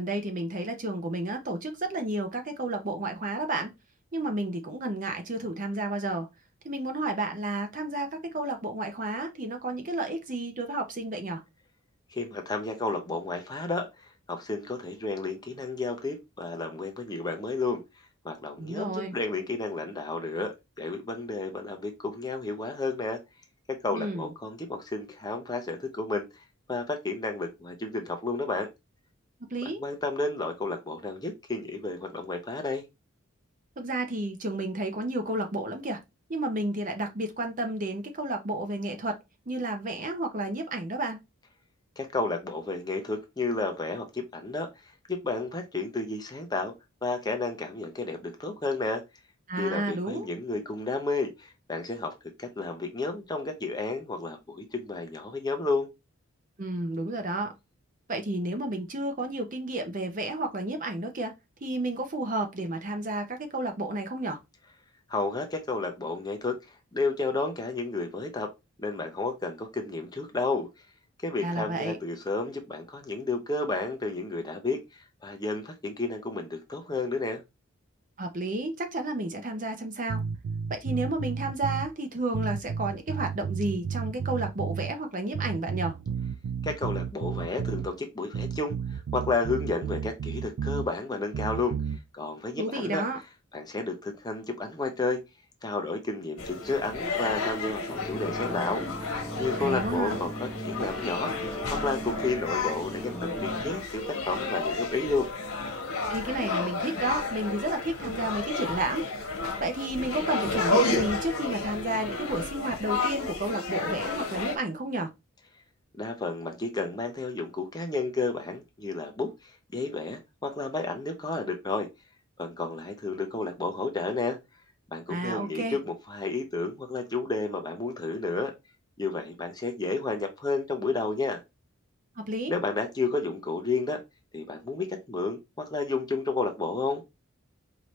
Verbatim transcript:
Đây thì mình thấy là trường của mình á, tổ chức rất là nhiều các cái câu lạc bộ ngoại khóa đó bạn. Nhưng mà mình thì cũng ngần ngại chưa thử tham gia bao giờ. Thì mình muốn hỏi bạn là tham gia các cái câu lạc bộ ngoại khóa thì nó có những cái lợi ích gì đối với học sinh vậy nhở? Khi mà tham gia câu lạc bộ ngoại khóa đó, học sinh có thể rèn luyện kỹ năng giao tiếp và làm quen với nhiều bạn mới luôn. Hoạt động Đúng nhóm giúp rồi. rèn luyện kỹ năng lãnh đạo nữa, giải quyết vấn đề và làm việc cùng nhau hiệu quả hơn nè. Các câu lạc bộ Ừm, còn giúp học sinh khám phá sở thích của mình và phát triển năng lực ngoài chương trình học luôn đó bạn. hợp Bạn lý. quan tâm đến loại câu lạc bộ nào nhất khi nghĩ về hoạt động ngoại khóa đây? Thực ra thì trường mình thấy có nhiều câu lạc bộ lắm kìa. Nhưng mà mình thì lại đặc biệt quan tâm đến cái câu lạc bộ về nghệ thuật như là vẽ hoặc là nhiếp ảnh đó bạn. Các câu lạc bộ về nghệ thuật như là vẽ hoặc nhiếp ảnh đó giúp bạn phát triển tư duy sáng tạo và khả năng cảm nhận cái đẹp được tốt hơn nè. Khi làm À việc với đúng. những người cùng đam mê, bạn sẽ học được cách làm việc nhóm trong các dự án hoặc là buổi trưng bày nhỏ với nhóm luôn. Ừm, đúng rồi đó. Vậy thì nếu mà mình chưa có nhiều kinh nghiệm về vẽ hoặc là nhiếp ảnh đó kìa, thì mình có phù hợp để mà tham gia các cái câu lạc bộ này không nhở? Hầu hết các câu lạc bộ nghệ thuật đều chào đón cả những người mới tập, nên bạn không có cần có kinh nghiệm trước đâu. Cái việc Ra là tham gia vậy. từ sớm giúp bạn có những điều cơ bản từ những người đã biết và dần phát triển kỹ năng của mình được tốt hơn nữa nè. Hợp lý, chắc chắn là mình sẽ tham gia xem sao. Vậy thì nếu mà mình tham gia á, thì thường là sẽ có những cái hoạt động gì trong cái câu lạc bộ vẽ hoặc là nhiếp ảnh bạn nhở? Các câu lạc bộ vẽ thường tổ chức buổi vẽ chung hoặc là hướng dẫn về các kỹ thuật cơ bản và nâng cao luôn. Còn với nhiếp Thú vị ảnh đó, đó. bạn sẽ được thực hành chụp ảnh ngoài trời, trao đổi kinh nghiệm chỉnh sửa ảnh và tham gia hoạt động chủ đề sáng tạo. Nhiều câu lạc Hay bộ quá. còn có triển lãm nhỏ hoặc là cuộc thi nội bộ để các thành viên giới thiệu tác phẩm và những góp ý luôn. Ê, cái này là mình thích đó, mình thì rất là thích tham gia mấy cái triển lãm. Vậy thì mình có cần phải chuẩn bị gì trước khi mà tham gia những cái buổi sinh hoạt đầu tiên của câu lạc bộ vẽ hoặc là nhiếp ảnh không nhở? Đa phần bạn chỉ cần mang theo dụng cụ cá nhân cơ bản như là bút, giấy vẽ hoặc là máy ảnh nếu có là được rồi. Phần còn lại thường được câu lạc bộ hỗ trợ nè. Bạn cũng À nên ok. nghĩ trước một vài ý tưởng hoặc là chủ đề mà bạn muốn thử nữa. Như vậy bạn sẽ dễ hòa nhập hơn trong buổi đầu nha. Hợp Nếu lý. bạn đã chưa có dụng cụ riêng đó, thì bạn muốn biết cách mượn hoặc là dùng chung trong câu lạc bộ không?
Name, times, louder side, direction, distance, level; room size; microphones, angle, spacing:
voice 1, 0.0-3.7 4.1-6.3 6.6-11.4 18.6-19.2 23.9-24.3 29.5-29.8 33.8-36.0 36.3-39.1 39.5-41.2 49.5-50.3 56.6-57.5 58.1-61.3 61.6-64.4 71.4-72.0 78.2-80.2 80.7-85.9 92.6-93.2 99.6-100.2 106.1-109.3 109.6-115.1 125.1-125.8 132.2-132.5, right 2 dB, 35° right, 0.7 m, -31 dB
voice 2, 12.1-13.9 14.3-17.8 18.2-23.2 23.7-28.7 29.8-32.8 42.0-46.7 47.0-49.0 49.6-55.9 65.1-66.6 66.9-68.5 68.8-70.7 71.2-77.4 86.6-91.8 92.1-93.0 93.5-95.2 95.6-98.8 99.4-105.3 116.0-121.9 122.4-124.4 124.9-128.5 129.0-131.4 132.5-134.0 134.3-137.0, left 3 dB, 20° left, 0.7 m, -31 dB
sound 1, 80.1-81.9 82.3-84.9 85.3-87.9 88.3-90.9 91.3-92.0, right 6 dB, 85° right, 0.3 m, -32 dB
sound 2, 96.4-114.6, left 3 dB, 85° left, 1.2 m, -31 dB
sound 3, 97.9-103.7, equal, ahead, 1.1 m, -38 dB
4.8 x 2.8 x 3.1 m
head